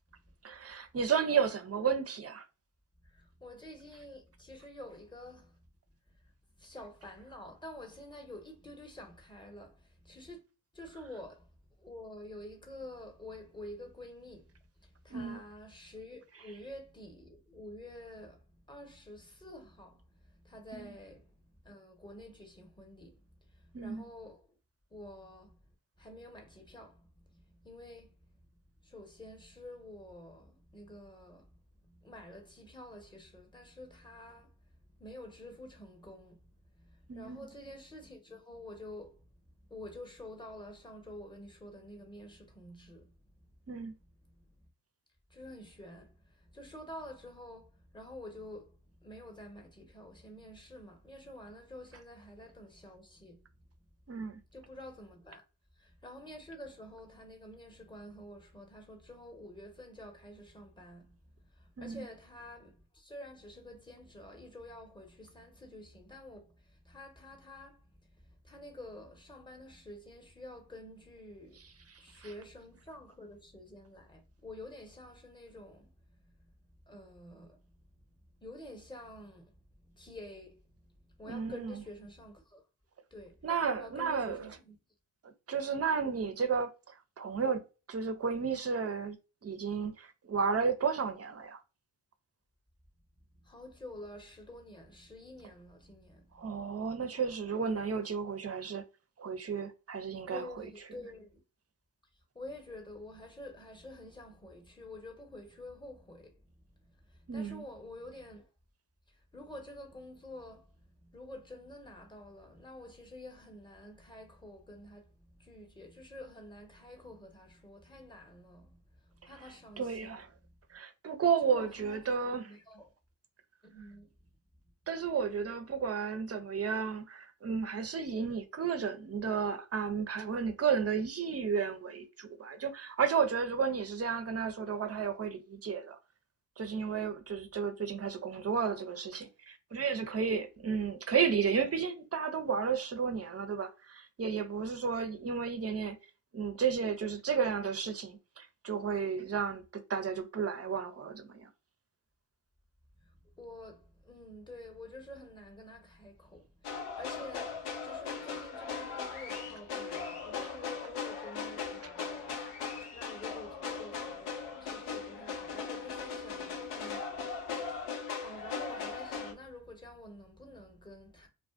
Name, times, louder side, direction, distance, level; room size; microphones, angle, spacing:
voice 1, 0.4-2.4 15.1-15.4 20.7-20.9 23.7-24.0 37.1-37.4 43.7-43.9 54.1-54.4 61.8-62.0 71.9-72.0 81.3-81.7 83.4-84.4 85.2-86.7 87.2-87.6 87.9-89.2 89.4-91.6 96.3-98.8 99.2-100.5 107.3-107.6 119.8-120.3 120.7-122.4 124.9-136.0 136.6-146.0 146.3-151.5, right 6 dB, 30° right, 0.5 m, -32 dB
voice 2, 3.0-5.6 6.6-10.4 10.7-11.5 11.8-14.5 14.8-21.3 21.6-24.5 24.9-25.6 26.0-28.4 28.8-31.5 31.8-34.6 35.0-36.5 36.8-39.3 39.7-43.1 45.3-53.4 54.5-55.4 55.8-61.2 61.5-67.8 68.1-75.9 76.2-76.3 76.9-77.7 78.4-79.5 79.9-82.6 83.1-83.5 83.8-84.8 93.4-96.5 100.3-101.4 102.3-106.4 106.8-108.5 109.1-120.2 121.4-122.9 123.6-124.1 153.1-162.4 162.7-167.3 167.6-167.7 168.2-171.3, left 1 dB, 10° left, 0.8 m, -49 dB
sound 1, 156.6-169.3, left 6 dB, 90° left, 0.5 m, -39 dB
2.4 x 2.2 x 2.4 m
supercardioid pair, 45°, 50 cm